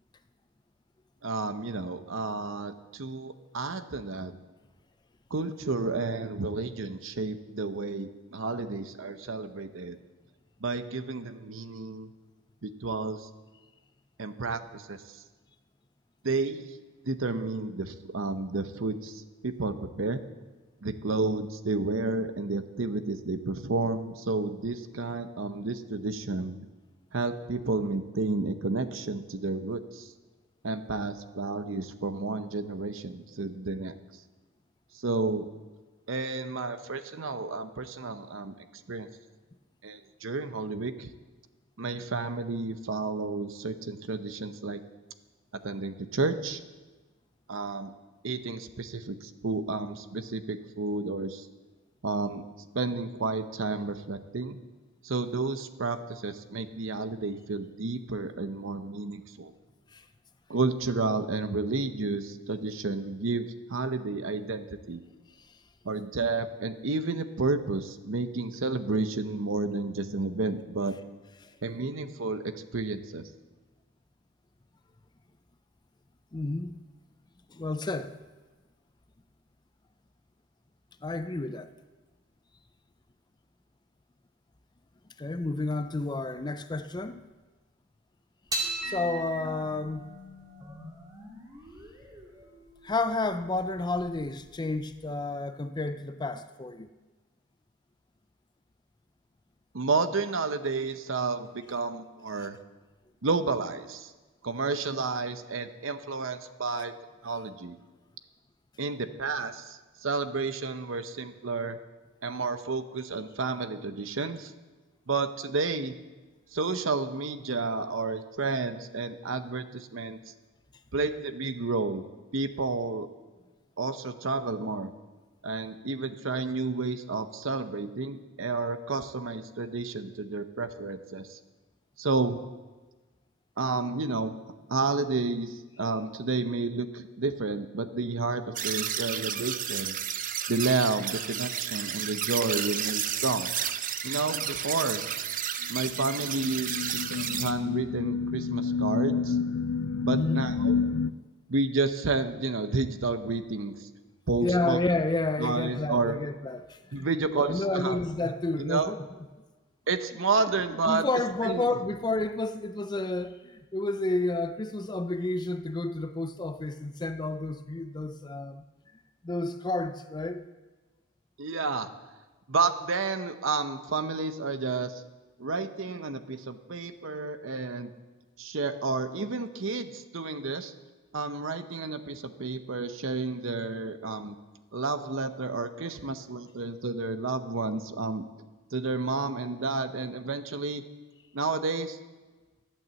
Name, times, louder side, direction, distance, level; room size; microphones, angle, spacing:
voice 1, 1.2-4.3 5.3-10.0 10.6-12.1 12.6-13.3 14.2-15.2 16.2-16.8 17.0-20.2 20.8-26.6 27.1-30.1 30.6-33.9 34.9-35.5 36.1-39.1 39.8-41.1 41.8-44.8 45.6-46.6 47.5-47.9 48.2-51.5 52.0-52.4 52.7-54.6 55.0-59.5 60.5-65.0 65.8-70.9 71.6-73.3 99.7-102.6 103.2-104.1 104.4-106.9 107.2-107.8 108.8-111.8 112.2-114.5 115.1-115.9 116.5-120.2 120.9-122.1 122.3-123.1 123.8-124.9 125.4-131.4 132.0-132.4 133.6-134.4 134.7-140.0 140.5-143.5 144.0-145.0 145.7-149.4 150.0-150.8 151.5-153.9 154.3-154.8 155.4-156.2 156.9-158.0 158.6-158.9 159.9-161.0 161.4-161.8 171.4-171.9 172.5-175.0 175.4-177.9 178.4-180.7 181.1-184.3 184.7-188.2 188.7-190.8 191.3-192.0, right 3 dB, 70° right, 0.8 m, -31 dB
voice 2, 76.3-76.8 77.5-78.2 81.0-81.7 85.2-87.2 88.8-90.0 92.8-96.9 150.1-150.4 154.4-157.1 157.4-159.0 160.7-168.6 169.2-170.5, left 2 dB, 20° left, 0.5 m, -31 dB
sound 1, 88.5-95.0, right 2 dB, 20° right, 2.3 m, -39 dB
sound 2, 138.5-147.5, right 9 dB, 40° right, 0.5 m, -32 dB
sound 3, 145.8-151.1, left 5 dB, 90° left, 0.4 m, -29 dB
12.5 x 8.7 x 7.6 m
head